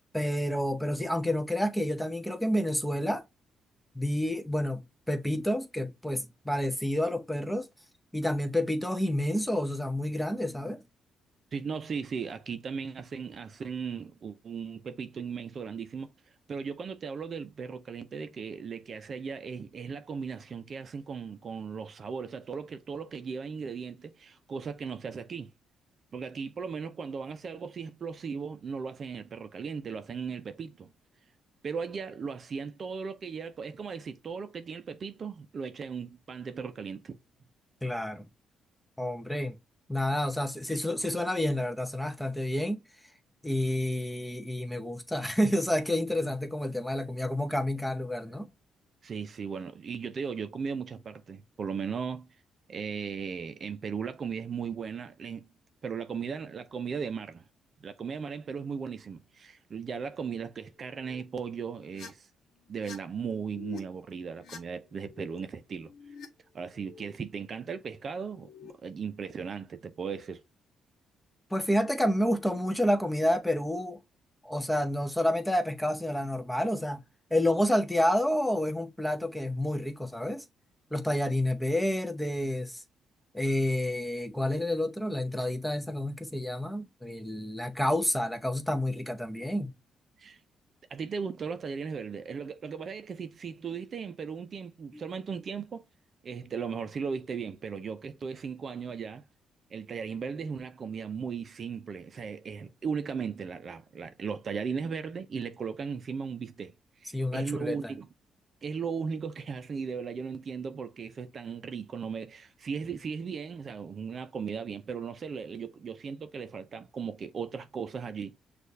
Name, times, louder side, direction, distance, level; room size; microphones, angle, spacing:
voice 1, 0.1-3.2 3.9-7.7 8.1-10.8 37.8-38.3 39.0-39.6 39.9-42.8 43.4-48.5 71.5-74.0 74.4-77.0 77.3-80.4 80.9-82.8 83.3-89.7 94.9-95.0 107.1-107.9, left 1 dB, 5° left, 0.7 m, -29 dB
voice 2, 11.5-16.1 16.5-25.5 26.1-30.9 31.6-37.1 49.0-52.3 52.7-55.5 55.8-57.4 57.8-62.3 62.7-65.9 66.5-70.4 90.2-90.4 90.9-95.8 96.2-99.2 99.7-106.7 107.0-108.1 108.6-118.3, right 6 dB, 50° right, 0.5 m, -37 dB
sound 1, 60.8-61.2 61.8-62.1 62.7-63.0 63.2-63.8 64.2-65.4 65.7-66.3 66.6-67.0 68.0-68.7, left 7 dB, 70° left, 0.9 m, -48 dB
6.3 x 2.4 x 2.6 m
cardioid pair, 90°, 0 cm